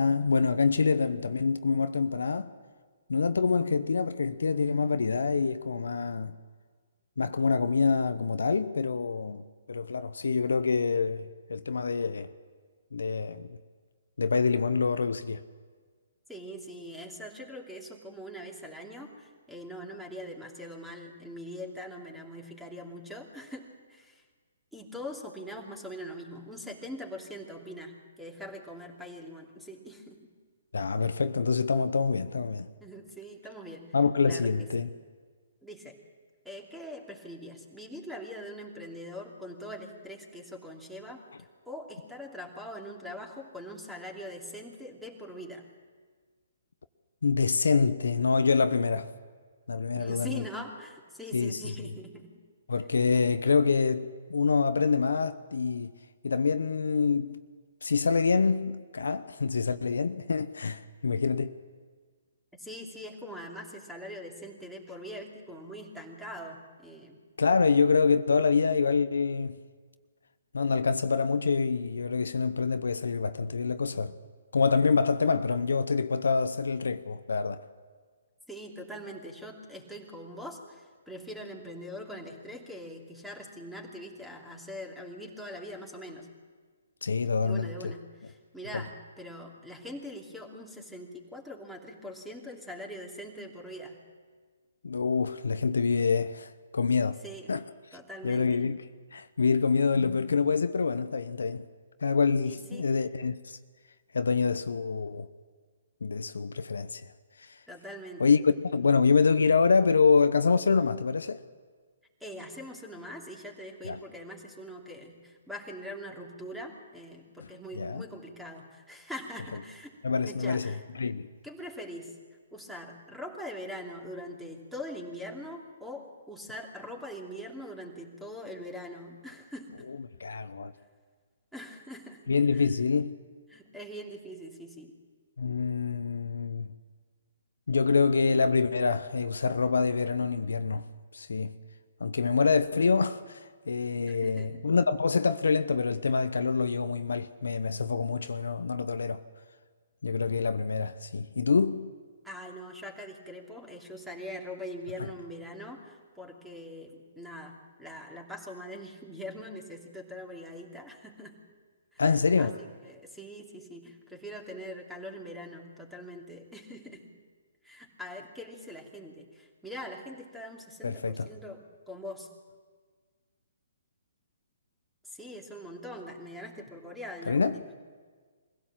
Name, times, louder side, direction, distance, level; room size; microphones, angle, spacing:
voice 1, 0.0-2.5 3.1-6.3 7.2-9.4 9.7-12.3 12.9-13.5 14.2-15.4 30.7-32.7 33.9-34.9 47.2-49.1 49.7-50.4 51.3-51.7 52.7-55.9 56.2-57.4 57.8-61.5 67.4-69.6 70.5-74.1 74.5-77.6 87.0-87.9 94.8-97.2 97.5-97.6 98.2-98.8 99.1-101.7 102.0-103.6 104.1-105.3 106.0-107.0 108.2-111.4 113.8-114.0 117.8-118.0 120.0-121.3 129.9-130.7 132.3-133.2 135.4-136.7 137.7-140.8 141.1-141.5 142.0-143.4 143.7-149.2 150.0-151.9 155.0-155.1 162.0-162.5 170.8-171.3 177.3-177.6, left 5 dB, 75° left, 0.8 m, -26 dB
voice 2, 16.3-24.2 24.7-30.2 32.8-33.9 34.2-34.9 35.6-36.0 36.4-45.7 49.9-52.3 62.5-67.2 78.5-86.3 87.4-94.0 97.2-97.5 97.9-98.6 102.4-102.9 107.7-108.3 112.2-119.9 120.3-120.8 121.4-122.1 122.5-129.9 131.5-132.7 133.5-134.9 144.1-144.6 152.2-161.4 161.9-167.1 167.6-172.3 175.0-177.7, equal, ahead, 2.8 m, -43 dB
23.5 x 16.5 x 7.6 m
figure-of-eight pair, 135°, 0 cm